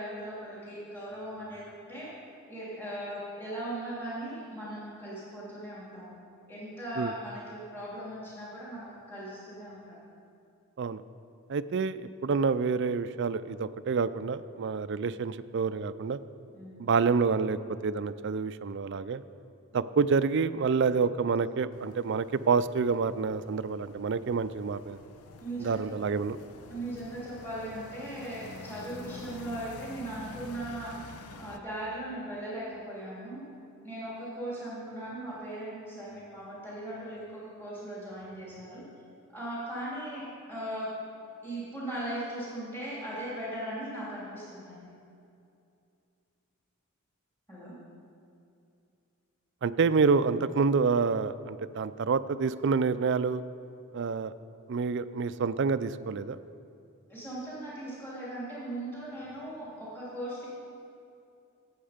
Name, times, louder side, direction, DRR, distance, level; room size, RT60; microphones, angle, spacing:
voice 1, 0.0-2.1 2.5-6.1 6.5-10.0 16.5-16.8 25.4-25.7 26.7-30.9 31.4-33.4 33.8-38.8 39.3-40.9 41.4-44.8 47.5-47.7 57.1-60.5, right 1 dB, 10° left, -8 dB, 2.9 m, -38 dB
voice 2, 11.5-16.2 16.8-19.2 19.7-25.0 25.6-26.4 49.6-53.4 53.9-54.3 54.7-56.4, right 5 dB, 55° right, 14 dB, 0.4 m, -28 dB
sound 1, 21.7-31.6, left 4 dB, 85° left, 0.6 m, -48 dB
16.5 x 8.0 x 5.1 m, 2.6 s
head